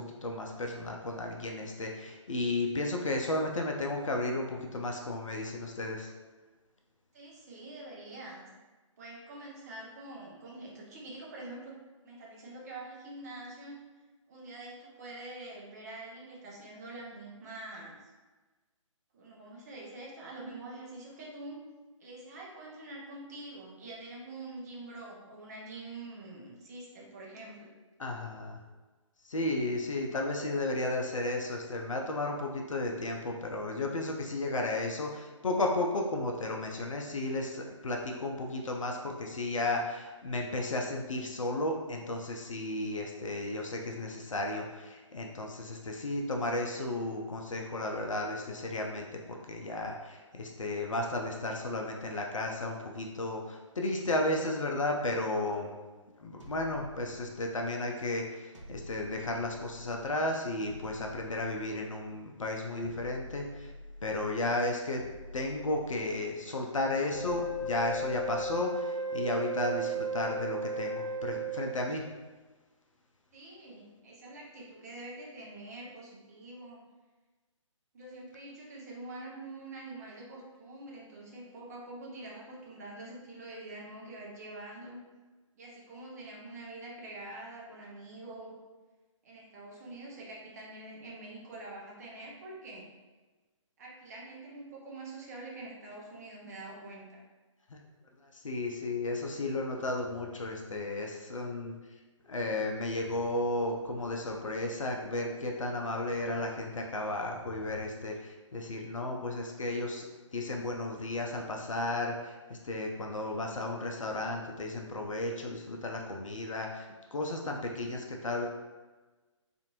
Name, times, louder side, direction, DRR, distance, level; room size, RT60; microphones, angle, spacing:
voice 1, 0.0-6.1 28.0-28.6 29.2-55.8 56.2-63.7 64.0-65.0 65.3-72.0 97.7-97.8 98.3-101.7 102.3-110.0 110.3-118.5, left 2 dB, 75° left, 1 dB, 0.4 m, -34 dB
voice 2, 7.1-8.5 9.0-11.8 12.0-13.8 14.3-18.1 19.1-21.6 22.0-27.7 73.3-76.8 77.9-85.0 85.6-88.6 89.2-92.9 93.8-97.2 113.2-113.6, right 2 dB, 30° right, -3 dB, 0.7 m, -45 dB
sound 1, 56.4-57.7 58.5-60.2 60.7-62.1 62.8-64.4 65.0-66.4 67.1-68.7, left 1 dB, 65° right, 0.7 m, -49 dB
Wind instrument woodwind instrument, 67.1-71.9, right 2 dB, 5° left, 1.0 m, -35 dB
2.6 x 2.5 x 2.8 m, 1.2 s
figure-of-eight pair, 140°, 17 cm